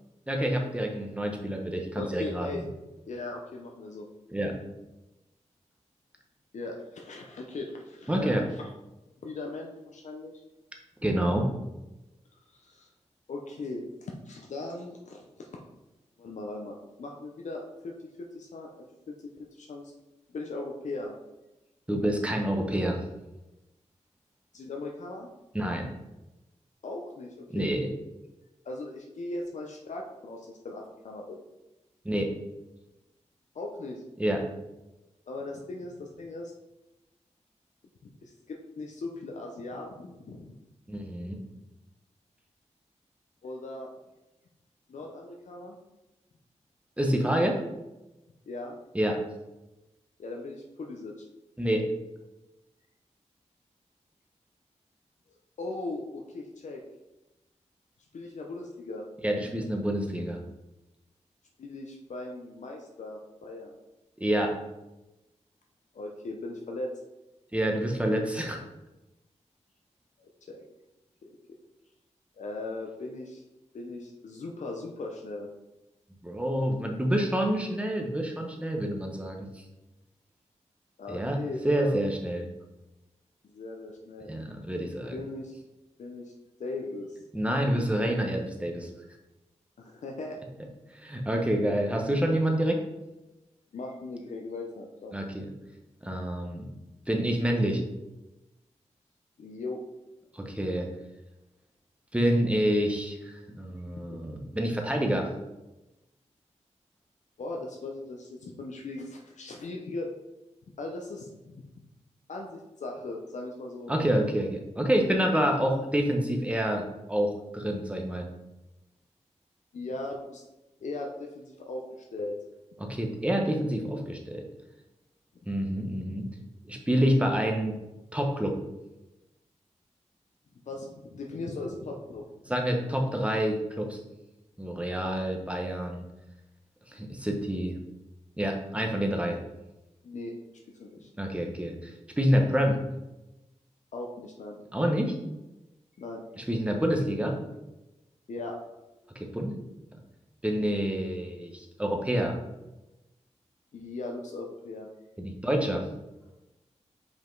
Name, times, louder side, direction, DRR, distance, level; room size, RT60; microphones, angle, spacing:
voice 1, 0.3-2.5 4.3-4.5 8.1-8.4 11.0-11.5 21.9-23.0 25.5-25.9 27.5-27.9 32.0-32.3 34.2-34.4 40.9-41.4 47.0-47.6 48.9-49.2 51.6-51.9 59.2-60.4 64.2-64.5 67.5-68.6 76.2-79.6 81.1-81.4 81.6-82.5 84.3-85.2 87.3-88.9 91.0-92.8 95.1-95.5 96.0-96.7 97.1-97.8 100.3-100.9 102.1-105.2 113.9-118.2 122.8-124.4 125.5-126.3 126.7-127.8 128.1-128.5 132.5-134.0 134.6-136.1 136.9-137.7 138.4-139.4 141.2-142.8 144.7-145.2 146.4-147.4 149.1-149.6 150.4-152.3 155.2-155.8, equal, 10° right, 2 dB, 1.1 m, -27 dB
voice 2, 2.0-2.6 3.1-4.1 6.5-8.5 9.2-10.3 12.5-12.9 13.3-15.5 16.2-17.9 18.3-18.7 19.1-19.2 19.5-19.9 20.3-21.1 24.5-25.3 26.8-27.7 28.6-31.4 33.5-34.0 35.3-36.5 38.0-40.5 43.4-43.9 44.9-45.8 48.5-48.7 50.2-51.3 55.6-56.8 58.1-59.1 61.6-63.8 65.9-66.9 70.2-70.6 71.2-71.3 72.4-73.4 73.7-75.5 81.0-82.0 83.4-84.3 85.1-85.5 86.0-86.3 86.6-87.2 89.8-90.4 93.7-95.2 99.4-99.8 104.1-104.2 107.4-110.1 110.8-111.8 112.3-113.9 119.7-120.4 120.8-121.8 122.1-122.3 130.6-132.5 140.0-140.3 140.7-141.1 143.9-144.6 146.0-146.2 148.3-148.5 153.7-154.9, left 2 dB, 80° left, 0 dB, 0.7 m, -38 dB
5.3 x 5.0 x 3.9 m, 1.0 s
wide cardioid pair, 85°, 12 cm